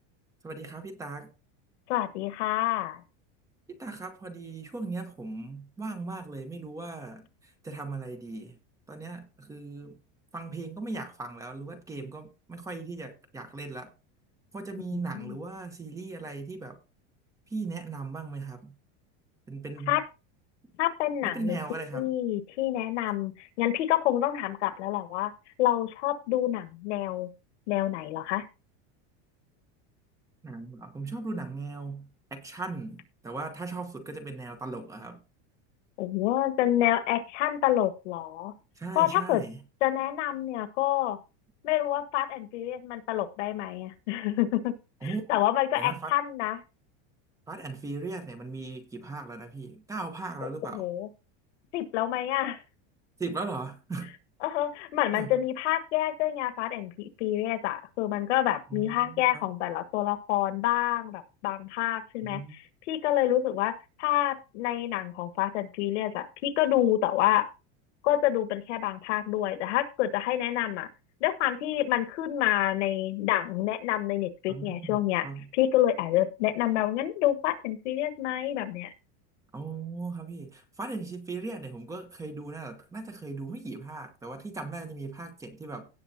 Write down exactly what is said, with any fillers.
สวัสดีครับพี่ตากสวัสดีค่ะพี่ตากครับพอดีช่วงเนี้ยผมว่างมากเลยไม่รู้ว่าจะทำอะไรดีตอนเนี้ยคือฟังเพลงก็ไม่อยากฟังแล้วหรือว่าเกมก็ไม่ค่อยที่จะอยากเล่นละพอจะมีอืหนังหรือว่ามซีรีส์อะไรที่แบบพี่แนะนำบ้างไหมครับเป็นเป็นถ้าถ้าเป็นหนังหรือเป็นแนวก็ซีรีได้ครับส์ที่แนะนำงั้นพี่ก็คงต้องถามกลับแล้วแหละว่าเราชอบดูหนังแนวแนวไหนเหรอคะหนังเหรอผมชอบดูหนังแนวแอคชั่นแต่ว่าถ้าชอบสุดก็จะเป็นแนวตลกอะครับโอ้โหเป็นแนวแอคชั่นตลกเหรอใช่ก็ถ้าใช่ เกิดจะแนะนำเนี่ยก็ไม่รู้ว่า Fast and Furious มันตลกได้ไหมอะ โอ้ แต่ว่ามันก็แอคเดี๋ยวนะฟัดชั่นนะ ฟัดแอนด์ฟิเรียสเนี่ยมันมีกี่ภาคแล้วนะพี่เก้าภาคแล้วหรือเปล่าโอ้โหสิบแล้วไหมอะ สิบแล้วเหรอ เออเหมือนมันจะมีภาคแยกด้วยไง Fast and Furious อะคือมันก็แบบอ๋อมีภาคแยกของแต่ละตัวละครบ้างแบบบางภาคใช่ไหมอืมพี่ก็เลยรู้สึกว่าถ้าในหนังของ Fast and Furious อะพี่ก็ดูแต่ว่าก็จะดูเป็นแค่บางภาคด้วยแต่ถ้าเกิดจะให้แนะนำอะด้วยความที่มันขึ้นมาในหนังแนะนำใน อ๋อ Netflix ไงช่วงเนี้ยอ๋อพี่ก็เลยอาจจะแนะนำเรางั้นดู Fast and Furious ไหมแบบเนี้ยอ๋อครับพี่ฟัดแอนด์ฟิเรียสเนี่ยผมก็เคยดูนะน่าจะเคยดูไม่กี่ภาคแต่ว่าที่จำได้จะมีภาคเจ็ดที่แบบ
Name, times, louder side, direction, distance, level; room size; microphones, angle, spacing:
voice 1, 0.4-1.3 3.7-8.6 8.9-10.0 10.3-13.9 14.5-16.8 17.5-18.7 19.5-20.0 21.2-22.1 30.4-35.2 38.8-39.6 45.0-45.2 45.8-46.1 47.5-50.9 53.2-54.1 55.1-55.3 58.7-59.5 62.2-62.6 74.5-75.5 79.5-85.9, right 3 dB, 10° right, 0.9 m, -38 dB
voice 2, 1.9-3.0 15.1-15.4 19.9-20.0 20.8-25.3 25.6-27.3 27.7-28.4 36.0-38.5 38.9-39.4 39.8-41.2 41.6-44.8 45.0-46.6 50.7-51.1 51.7-52.6 54.4-67.5 68.0-70.9 71.2-75.3 75.5-78.9, left 13 dB, 80° left, 1.4 m, -28 dB
17.5 x 6.5 x 2.7 m
supercardioid pair, 180°, 35 cm